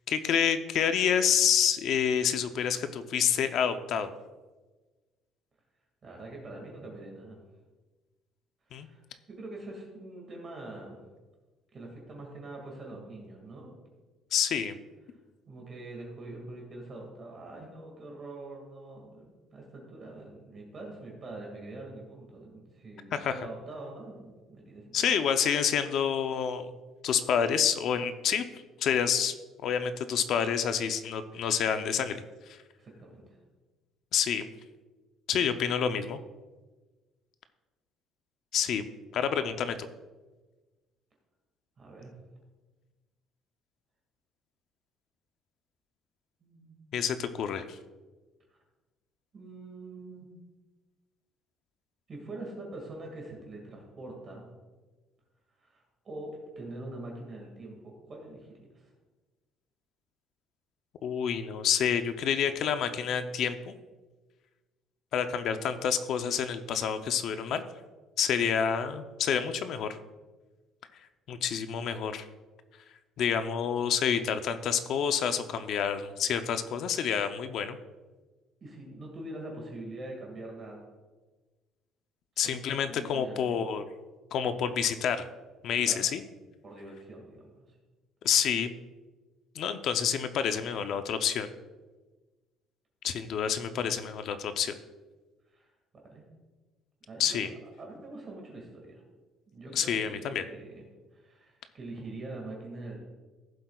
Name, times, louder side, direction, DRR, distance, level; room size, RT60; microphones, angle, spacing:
voice 1, 0.1-4.1 8.7-8.9 14.3-14.7 23.1-23.4 24.9-26.7 27.0-28.4 28.8-29.3 29.6-32.2 32.5-32.6 34.1-34.4 35.3-36.2 38.5-38.8 39.1-39.9 46.9-47.8 61.0-63.7 65.1-67.6 68.2-70.0 71.3-72.3 73.2-77.8 82.4-83.8 84.3-85.3 85.6-86.2 88.2-88.7 89.5-91.5 93.0-94.7 97.2-97.5 99.7-100.4, left 8 dB, 55° left, 9 dB, 0.6 m, -28 dB
voice 2, 6.0-7.4 8.7-9.0 9.3-11.0 11.7-13.7 15.5-25.1 32.8-33.2 41.8-42.1 46.4-46.8 49.3-50.3 52.1-54.5 55.6-58.9 78.6-80.8 82.4-83.6 85.9-86.1 86.6-87.7 95.5-95.7 96.0-96.2 97.1-97.5 97.8-99.0 99.5-100.8 101.1-103.0, right 2 dB, 30° right, 0 dB, 2.0 m, -44 dB
15.0 x 7.8 x 2.3 m, 1.3 s
cardioid pair, 155°, 0 cm